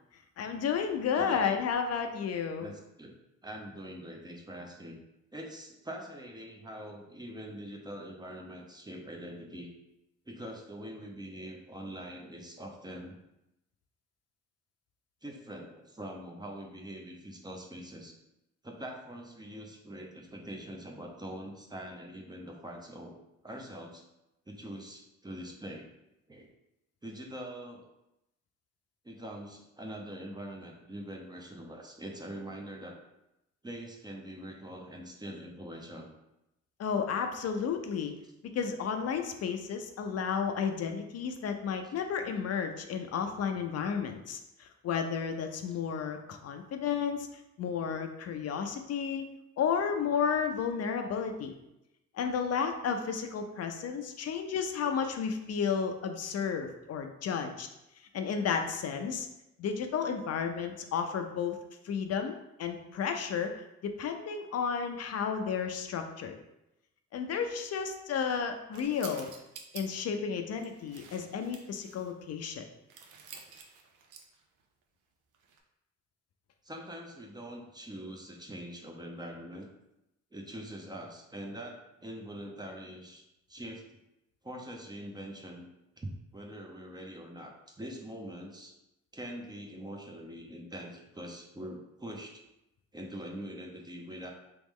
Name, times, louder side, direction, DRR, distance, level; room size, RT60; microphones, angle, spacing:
voice 1, 0.4-2.7 36.8-38.1 38.4-47.3 47.6-49.2 49.6-51.5 52.1-57.7 58.1-59.3 59.6-61.6 61.8-63.5 63.8-66.4 67.1-69.3 69.7-72.6, left 6 dB, 55° left, 5 dB, 0.5 m, -32 dB
voice 2, 1.1-1.6 2.6-3.1 3.4-5.0 5.3-9.7 10.3-13.2 15.2-18.2 18.6-23.2 23.4-24.0 24.5-25.9 26.3-26.5 27.0-27.9 29.0-33.0 33.6-36.1 76.6-79.7 80.3-83.2 83.5-84.0 84.4-85.7 86.0-88.8 89.1-92.4 92.9-94.3, right 1 dB, 15° right, 1 dB, 0.6 m, -43 dB
sound 1, 68.7-69.8 70.5-72.1 72.9-74.4 75.3-75.6, right 6 dB, 85° right, 0.6 m, -49 dB
3.1 x 3.1 x 3.5 m, 0.89 s
cardioid pair, 90°, 30 cm